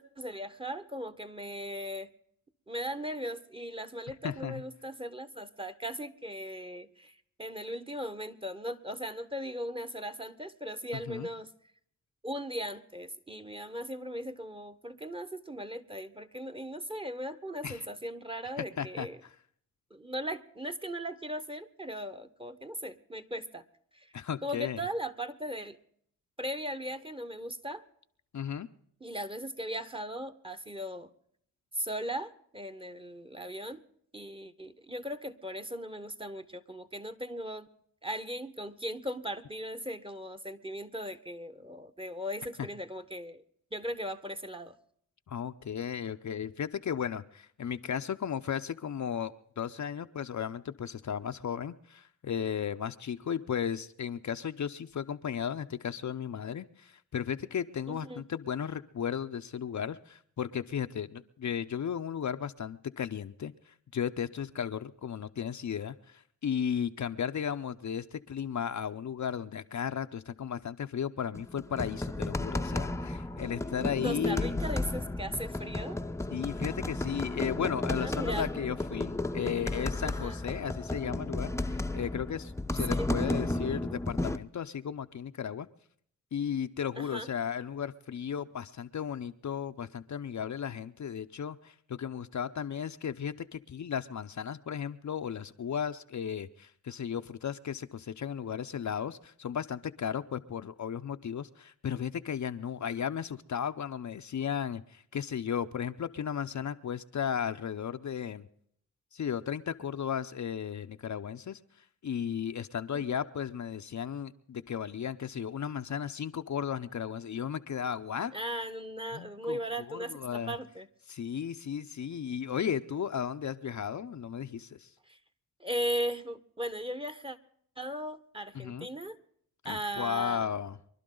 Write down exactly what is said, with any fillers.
de viajar como que me, me dan nervios y las maletas no me gusta hacerlas hasta casi que en el último momento. No, o sea, no te digo unas horas antes, pero sí al Ujú. menos un día antes. Y mi mamá siempre me dice como, ¿por qué no haces tu maleta? Y por qué no, y no sé, me da como una sensación rara de que no la, no es que no la quiero hacer, pero como que no sé, me cuesta. Ok. Como que toda la parte del previa al viaje no me gusta Ujú. y las veces que he viajado ha sido sola en el avión y yo creo que por eso no me gusta mucho, como que no tengo alguien con quien compartir ese como sentimiento de que, o, de, o esa experiencia, como que yo creo que va por ese lado. Ok, ok. Fíjate que bueno, en mi caso como fue hace como doce años, pues obviamente pues estaba más joven, eh, más chico y pues en mi caso yo sí fui acompañado, en este caso de mi madre, pero fíjate que tengo Ujú, bastante buenos recuerdos de ese lugar, porque fíjate, no- eh, yo vivo en un lugar bastante caliente, yo detesto el calor como no tienes idea, y cambiar digamos de este clima a un lugar donde a cada rato está con bastante frío, para mí fue el paraíso, te lo juro, o sea, el estar Costa ahí. Rica dices que hace frío. Sí, fíjate que sí. Eh, bueno, a la Ah, zona a la que yo mira. fui eh, es San José, así se llama el lugar. Eh, creo que es- se le Sí. puede decir departamento, así como aquí en Nicaragua. Y te lo juro, o Ajá. sea, es un lugar frío, bastante bonito, bastante amigable la gente. De hecho, lo que me gustaba también es que fíjate que aquí las manzanas, por ejemplo, o las uvas, eh, qué sé yo, frutas que se cosechan en lugares helados, son bastante caros, pues por obvios motivos. Pero fíjate que allá no, allá me asustaba cuando me decían, qué sé yo, por ejemplo, aquí una manzana cuesta alrededor de, sí, yo, treinta córdobas eh, nicaragüenses. Y estando allá, pues me decían de que valían, qué sé yo, una manzana, cinco córdobas nicaragüenses. Y yo me quedaba, ¿what? Ah, na- muy Cinco barato, una sexta córdobas. parte. Sí, sí, sí. Y oye, ¿tú a dónde has viajado? No me dijiste. Eh, bueno, yo he viajado a Ujú. Argentina, a Wow.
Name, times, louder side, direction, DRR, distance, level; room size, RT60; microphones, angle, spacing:
voice 1, 0.0-2.1 2.7-11.5 12.2-19.2 19.9-23.6 23.9-24.1 24.4-25.8 26.4-27.8 29.0-31.1 31.7-33.8 34.1-37.7 38.0-43.4 43.7-44.7 57.9-58.2 74.0-76.0 78.0-78.5 80.2-80.4 82.9-83.3 87.0-87.3 112.9-113.0 118.3-120.9 125.1-125.2 125.6-127.4 127.8-129.2 129.6-130.5, equal, 15° right, 7 dB, 1.2 m, -38 dB
voice 2, 4.2-4.6 10.9-11.3 17.6-17.8 18.6-19.1 24.1-24.8 28.3-28.7 45.3-74.6 76.3-85.7 86.3-108.5 109.1-111.6 112.0-118.3 119.1-120.6 121.1-124.9 128.5-128.9 129.6-130.8, left 8 dB, 50° left, 9 dB, 0.7 m, -35 dB
sound 1, 71.3-84.4, left 2 dB, 10° left, 0.7 m, -33 dB
25.5 x 11.5 x 3.9 m, 0.66 s
cardioid pair, 55°, 37 cm